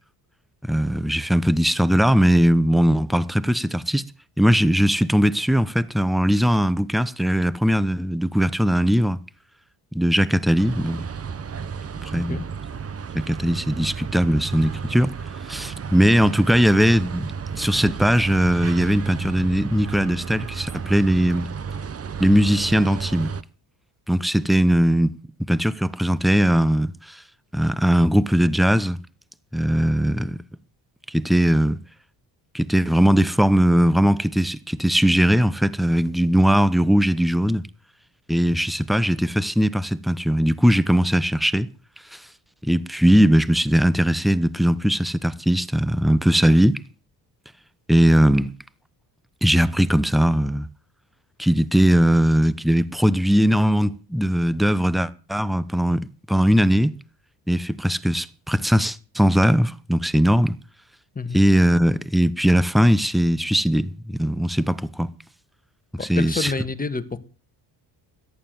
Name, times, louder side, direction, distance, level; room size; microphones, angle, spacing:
voice 1, 0.6-4.1 4.4-9.2 9.9-11.0 12.0-12.5 13.1-15.1 15.5-21.5 22.2-23.4 24.1-25.2 25.5-27.2 27.5-29.0 29.5-30.4 31.1-31.8 32.5-37.6 38.3-41.7 42.1-42.2 42.6-46.8 47.9-48.5 49.4-50.7 51.4-57.0 57.5-60.6 61.3-65.1 66.0-66.5, equal, ahead, 0.9 m, -19 dB
sound 1, 10.6-23.4, right 6 dB, 30° right, 1.0 m, -32 dB
voice 2, 66.0-67.2, left 4 dB, 20° left, 1.8 m, -28 dB
14.0 x 11.5 x 7.8 m
cardioid pair, 100°, 44 cm